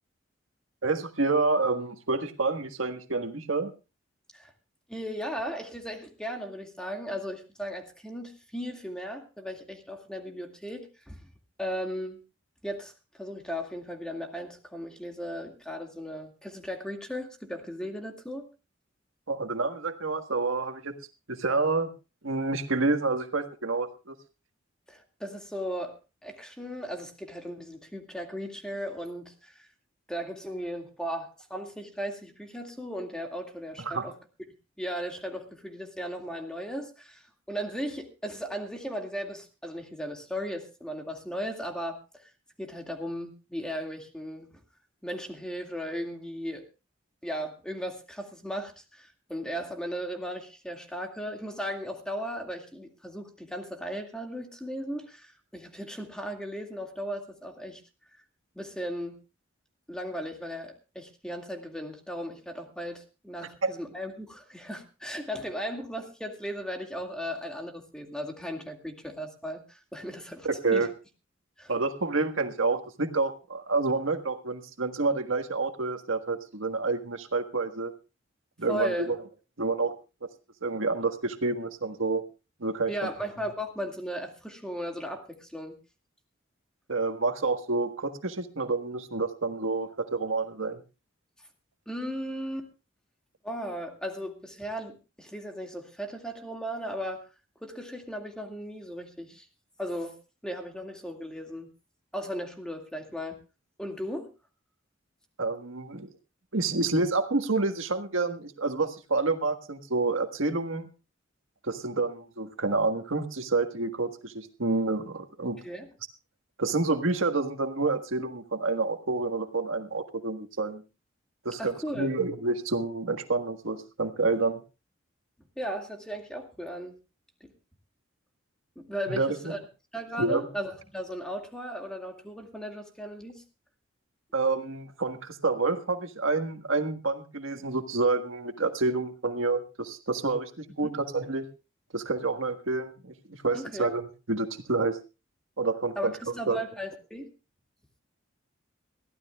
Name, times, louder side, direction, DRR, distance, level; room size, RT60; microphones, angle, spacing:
voice 1, 0.8-3.7 19.3-20.9 21.3-21.9 22.2-24.1 33.8-34.1 63.6-63.7 70.4-70.9 71.7-77.9 78.6-79.2 79.6-79.9 80.2-80.3 80.6-82.2 82.6-82.9 86.9-90.8 105.4-106.1 106.5-110.9 111.6-115.6 116.6-120.8 121.4-124.6 129.1-129.5 130.2-130.5 134.3-141.4 141.9-145.0 145.6-146.1 146.5-146.6, right 3 dB, 90° right, 6 dB, 1.6 m, -28 dB
voice 2, 4.9-11.2 11.6-12.2 12.6-18.5 24.9-29.7 30.1-34.2 34.8-42.3 42.6-44.5 45.0-46.7 47.2-57.8 58.5-59.2 59.9-70.9 71.6-71.7 78.7-79.1 82.9-85.8 91.9-92.7 93.4-97.3 97.6-99.5 99.8-101.7 102.1-103.4 103.8-104.3 115.6-115.9 121.6-122.1 125.6-126.9 127.4-127.5 128.8-129.6 129.9-133.4 140.8-141.0 143.5-143.9 146.0-147.3, equal, 5° left, 3 dB, 2.2 m, -36 dB
22.5 x 15.0 x 2.4 m, 0.30 s
head